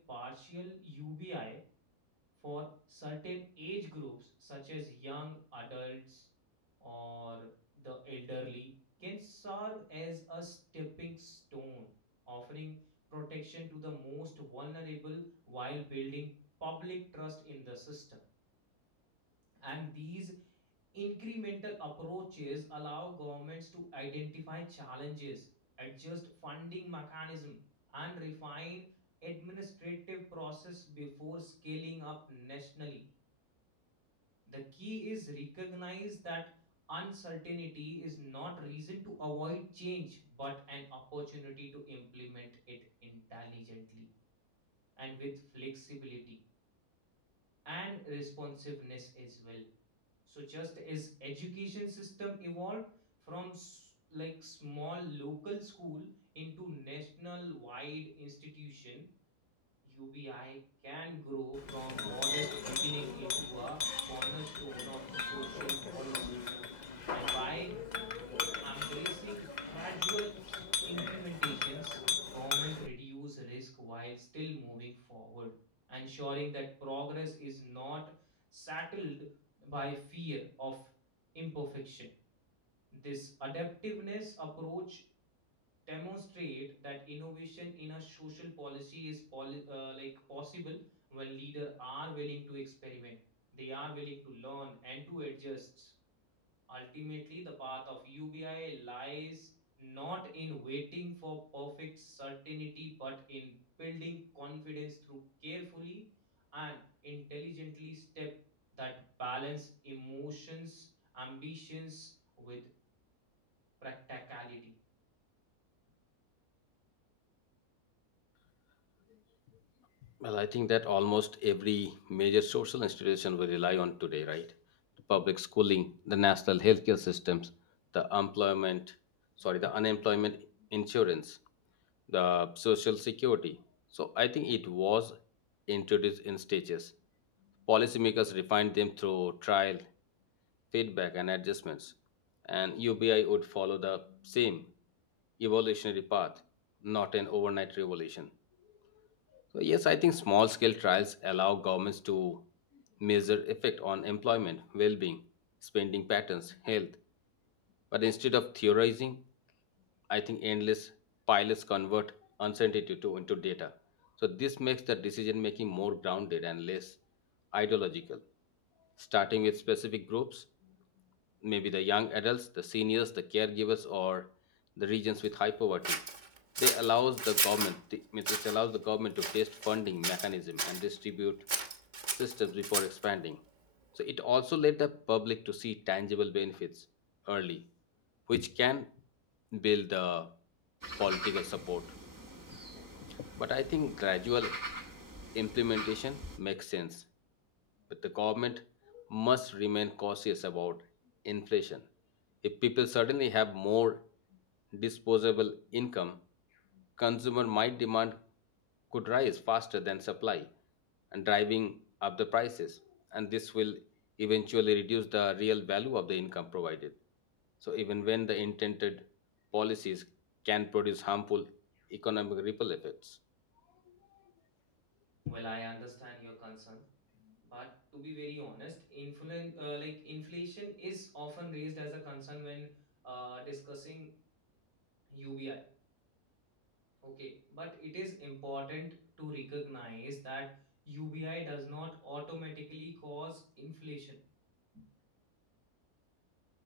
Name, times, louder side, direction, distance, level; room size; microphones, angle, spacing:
voice 1, 0.0-1.6 2.4-6.3 6.8-8.7 9.0-11.9 12.3-12.7 13.1-18.2 19.6-20.4 20.9-25.5 25.8-27.6 27.9-28.8 29.2-33.0 34.5-36.5 36.9-42.8 43.0-44.1 45.0-46.4 47.6-49.7 50.3-52.9 53.2-59.1 59.8-66.3 67.1-67.8 68.6-70.4 70.8-72.0 72.2-75.6 75.9-78.1 78.5-79.3 79.6-80.9 81.3-82.1 82.9-85.0 85.9-90.8 91.1-93.2 93.5-95.9 96.7-99.5 99.8-106.0 106.5-108.4 108.8-110.9 111.1-112.1 112.4-112.7 113.8-114.7 225.3-226.8 227.5-232.8 233.0-234.1 235.1-235.7 237.0-240.6 240.9-244.2 244.7-244.8, equal, 65° right, 4.6 m, -44 dB
Chink clink, 61.5-72.9, left 6 dB, 40° left, 0.7 m, -38 dB
voice 2, 120.2-124.5 125.1-127.5 127.9-128.9 129.4-130.5 130.7-131.4 132.1-133.6 133.9-135.2 135.7-136.9 137.7-139.8 140.7-141.9 142.5-144.7 145.4-146.4 146.8-148.3 149.5-152.4 153.0-155.2 155.7-156.9 157.9-159.2 160.1-160.9 161.3-162.1 162.4-163.7 164.2-166.9 167.5-168.2 169.1-170.4 171.4-174.3 174.8-176.0 176.6-181.3 182.2-183.4 184.0-186.8 187.3-187.6 188.3-188.9 189.5-190.3 191.0-191.9 192.8-194.6 195.3-197.0 198.0-198.6 198.9-200.8 201.2-201.8 202.4-204.0 204.7-206.2 207.0-208.2 208.9-210.5 211.1-211.7 212.0-212.8 213.1-213.8 214.2-216.9 217.7-219.0 219.5-220.0 220.4-221.5 221.9-223.2, left 11 dB, 75° left, 1.1 m, -31 dB
Scissors, 175.8-177.7 178.2-178.6 179.2-179.8 180.0-180.8 181.5-183.0, right 4 dB, 35° right, 1.3 m, -34 dB
sound 1, 190.8-196.4, right 1 dB, 15° right, 1.2 m, -43 dB
13.5 x 4.5 x 8.2 m
omnidirectional pair, 1.6 m